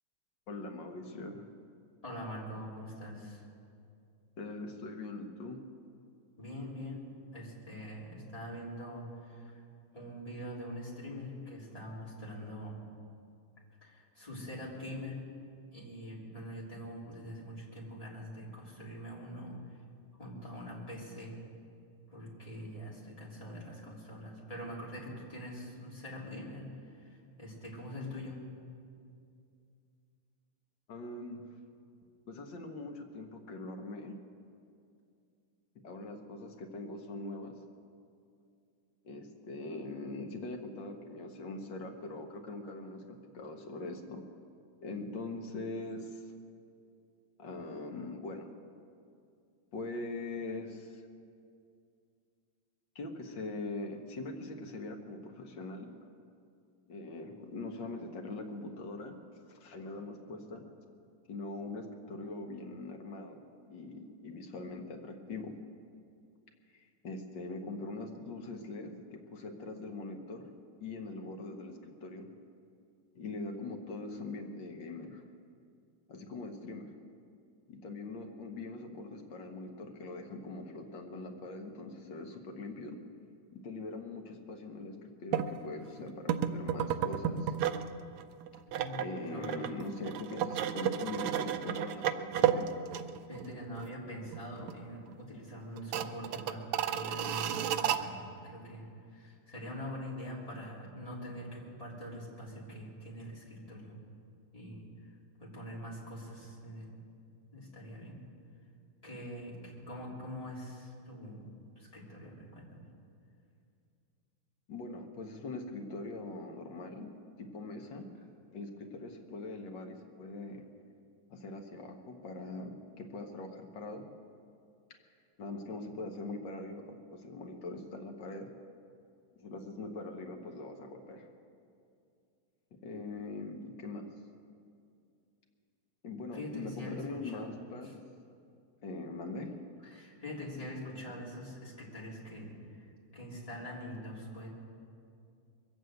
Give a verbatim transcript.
Hola Mauricio. Hola Marco, ¿cómo estás? Eh, estoy bien, ¿y tú? Bien, bien. Este, estaba viendo un video de un streamer que estaba mostrando su setup gamer y bueno, yo tengo desde hace mucho tiempo ganas de construirme uno junto a una P C porque ya estoy cansado de las consolas. Pero me acordé que tú tienes un setup gamer. Este, ¿cómo es el tuyo? Am, pues hace no mucho tiempo que lo armé. Ahora las cosas que tengo son nuevas. Este, mm, sí te había contado que me iba a hacer un setup, pero creo que nunca habíamos platicado sobre esto. Entonces, am, bueno, pues quiero que se, siempre quise que se viera como profesional. Eh, no solamente tener la computadora ahí nada más puesta, sino un escritorio bien armado y, y visualmente atractivo. Este, me compré unas luces L E D que puse atrás del monitor y en el borde del escritorio y le da como todo ese ambiente gamer, así como de streamer. Y también uno- un- vi unos soportes para el monitor que lo dejan como flotando en la pared, entonces se ve súper limpio y te libera mucho espacio en el escritorio que puedes usar para poner más cosas. Eh, no sé, ¿tú piensas que con esto me ayudaría a tener más práctica? Fíjate que no había pensado en utilizar un soporte para un escritorio, pero creo que sería una buena idea para no tener que ocupar todo el espacio que tiene el escritorio y poder poner más cosas en él. Estaría bien. ¿Qué, qué- cómo, cómo es tu, tu escritorio? A ver, cuéntame. Bueno, pues es un escritorio normal, tipo mesa. El escritorio se puede elevar y se puede hacer hacia abajo para que puedas trabajar parado. Nada más que no se puede hacer muy para arriba porque pues el monitor está en la pared y si lo haces muy para arriba pues lo vas a golpear. Eh, ¿y qué más? Y bueno, Fíjate que me sí compré había también un escuchado. mousepad. Eh, mandé. Fíjate que sí había escuchado de esos escritorios que, que instalan y los pueden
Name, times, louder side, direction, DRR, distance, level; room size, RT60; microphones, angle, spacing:
voice 1, 0.5-1.5 4.4-5.6 30.9-31.4 32.3-34.2 35.8-37.6 39.0-44.2 44.8-46.3 47.4-48.5 49.7-51.0 53.0-55.9 56.9-59.2 59.5-60.7 61.3-63.4 63.7-65.6 66.7-70.5 70.8-72.3 73.2-75.2 76.1-76.9 77.7-83.0 83.5-87.5 88.9-92.7 114.7-117.1 117.4-118.1 118.5-120.6 121.3-124.0 125.4-128.5 129.4-131.3 132.8-134.1 136.0-137.9 138.8-139.5, left 2 dB, 65° left, 3 dB, 1.8 m, -42 dB
voice 2, 2.0-3.4 6.4-7.0 7.3-9.6 9.9-12.8 13.8-15.3 15.7-19.8 20.2-21.4 22.1-28.4 88.7-89.6 93.3-96.6 96.9-103.9 104.5-104.9 105.4-106.9 107.5-108.2 109.0-112.9 136.3-137.5 137.8-137.9 139.8-144.5, equal, 15° left, -6 dB, 3.3 m, -44 dB
sound 1, 85.3-85.5 86.3-87.9 88.2-93.5 93.8-93.9 94.3-94.8 95.1-95.2 95.8-98.0, right 10 dB, 75° right, 1.3 m, -32 dB
22.0 x 8.2 x 7.8 m, 2.4 s
omnidirectional pair, 2.3 m